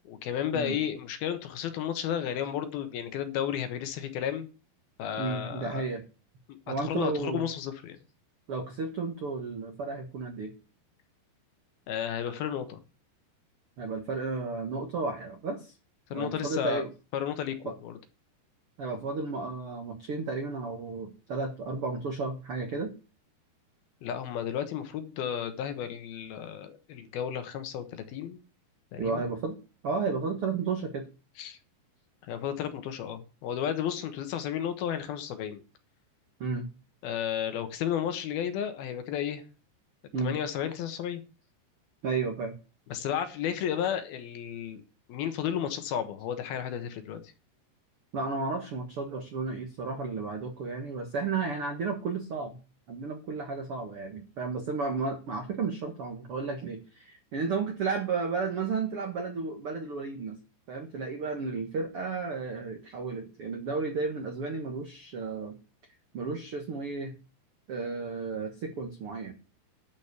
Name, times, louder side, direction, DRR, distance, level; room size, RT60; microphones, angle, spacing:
voice 1, 0.1-4.5 5.0-5.8 6.5-8.0 11.9-12.8 16.1-16.8 17.1-18.0 24.0-28.4 28.9-29.2 31.4-31.6 32.2-35.6 37.0-39.4 40.2-41.2 42.9-44.8 45.1-47.3, left 9 dB, 70° left, 9 dB, 2.9 m, -33 dB
voice 2, 5.2-6.0 6.7-7.5 8.5-10.5 13.8-15.7 16.1-16.9 17.6-17.7 18.8-22.9 29.0-29.6 29.8-31.1 36.4-36.7 40.1-40.3 42.0-42.5 48.1-52.6 52.9-60.4 60.7-65.6 66.1-67.1 67.7-69.3, right 4 dB, 85° right, 4 dB, 1.2 m, -33 dB
12.0 x 5.3 x 8.1 m, 0.33 s
omnidirectional pair, 5.0 m